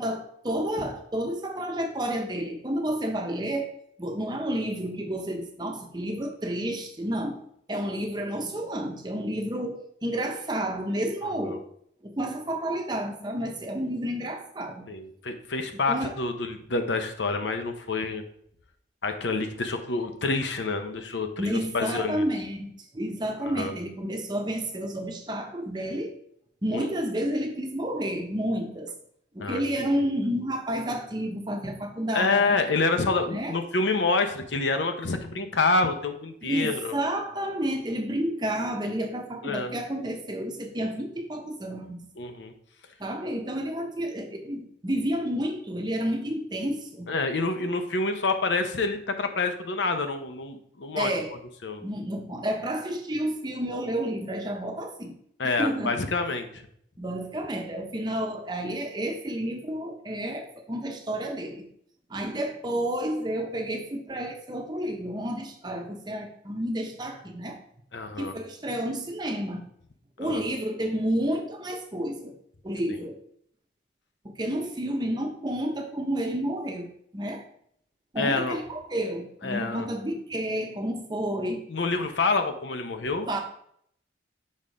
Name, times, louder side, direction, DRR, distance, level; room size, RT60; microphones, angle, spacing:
voice 1, 0.0-3.7 4.0-7.4 7.7-11.6 12.0-14.9 15.9-16.1 21.4-26.1 26.6-28.9 29.3-32.6 33.3-33.6 36.4-42.1 43.0-47.1 51.0-51.3 51.8-55.2 55.6-55.9 57.0-61.7 62.1-67.6 68.2-69.6 70.2-72.4 72.6-73.2 74.2-77.4 78.1-81.7 83.3-83.4, right 1 dB, 20° right, 4 dB, 0.7 m, -30 dB
voice 2, 11.2-11.6 14.9-18.2 19.0-22.2 23.5-23.7 29.4-29.6 32.1-37.0 39.4-39.7 42.2-42.5 47.1-51.1 51.6-51.8 55.4-56.6 67.9-68.3 70.2-70.4 78.2-78.6 79.4-79.9 81.7-83.3, left 3 dB, 70° left, 7 dB, 0.8 m, -27 dB
6.3 x 3.7 x 5.1 m, 0.67 s
head